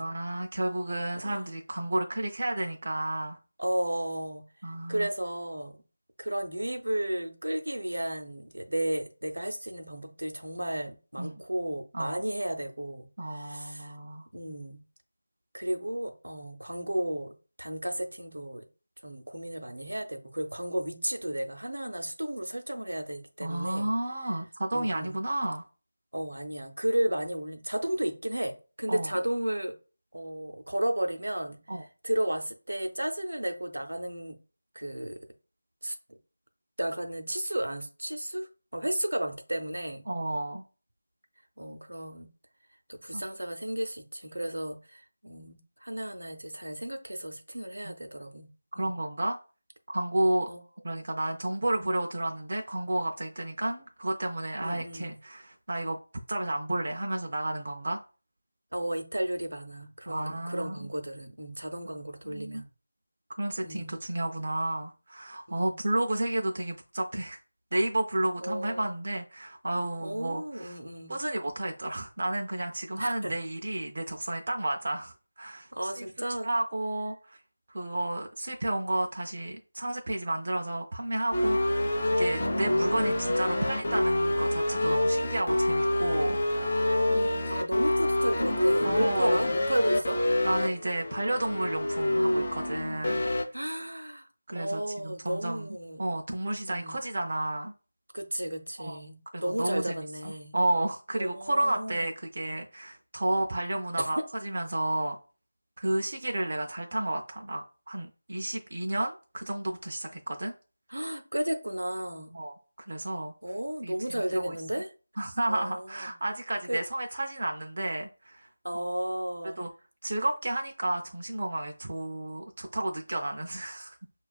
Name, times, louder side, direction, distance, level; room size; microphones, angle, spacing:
voice 1, 0.0-3.4 4.6-5.1 11.2-11.4 11.9-12.2 13.2-14.2 23.4-25.7 28.9-29.1 31.7-31.8 40.1-40.6 43.1-43.2 47.8-47.9 48.8-49.4 49.9-50.5 50.8-56.0 56.3-58.0 60.1-60.9 62.3-62.6 63.4-67.4 67.7-70.8 71.1-76.0 76.4-77.4 77.7-87.0 88.8-89.5 90.4-93.6 94.5-95.7 96.0-97.7 98.8-99.0 99.3-100.0 100.2-105.2 105.8-110.5 112.3-112.5 112.9-113.3 113.8-114.5 115.2-118.5 119.6-119.7 120.0-124.0, right 1 dB, 45° right, 0.4 m, -32 dB
voice 2, 3.6-4.4 4.9-5.8 6.2-13.9 14.3-14.8 15.5-18.7 19.0-23.9 24.7-25.2 26.1-29.7 30.1-31.6 32.0-34.4 34.7-35.2 35.8-36.0 36.8-40.1 41.6-42.3 42.9-49.0 50.5-50.6 54.6-55.2 58.7-62.7 63.6-64.0 65.5-65.8 68.4-68.9 70.0-71.2 73.0-73.3 75.7-76.5 87.1-90.2 93.5-94.3 94.5-96.0 96.7-97.0 98.1-100.6 101.2-102.1 104.0-104.2 110.9-112.4 113.4-114.9 115.5-116.1 116.7-116.8 118.6-119.6, right 1 dB, 80° right, 0.7 m, -33 dB
sound 1, 81.3-93.4, left 1 dB, 35° left, 0.6 m, -27 dB
5.8 x 2.3 x 2.3 m
figure-of-eight pair, 165°, 0 cm